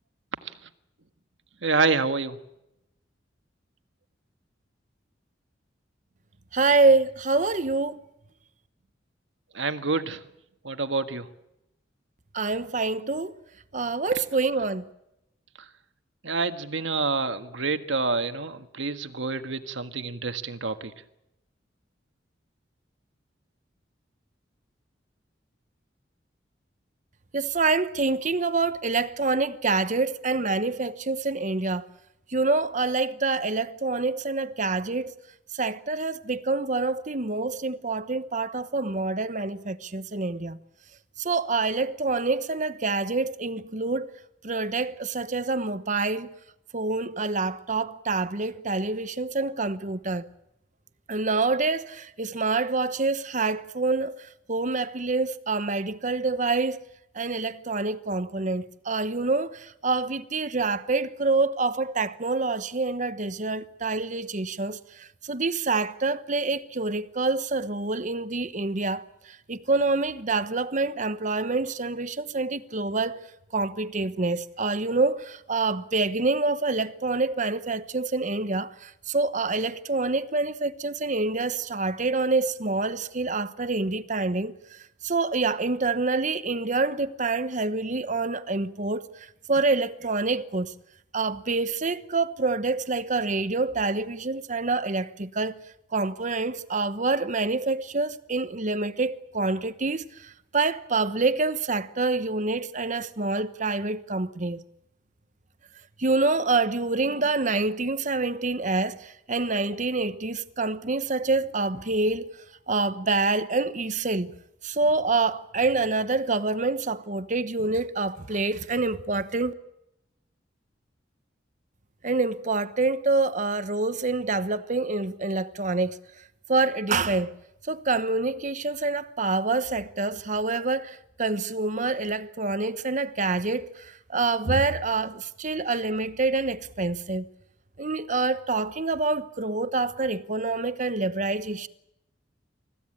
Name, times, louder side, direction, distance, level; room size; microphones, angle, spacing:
voice 1, 1.6-2.4 9.5-10.2 10.6-11.3 16.2-20.9, right 4 dB, 90° right, 1.6 m, -27 dB
voice 2, 6.5-8.0 12.3-13.3 13.7-14.9 27.3-31.9 32.3-35.1 35.5-40.6 41.2-44.1 44.4-46.3 46.7-50.3 51.1-56.8 57.1-73.2 73.5-90.7 91.1-95.6 95.9-104.6 106.0-112.3 112.7-114.3 114.6-119.5 122.0-126.2 126.5-127.3 127.6-137.3 137.8-141.7, right 3 dB, 40° right, 1.0 m, -26 dB
29.0 x 15.5 x 8.7 m
head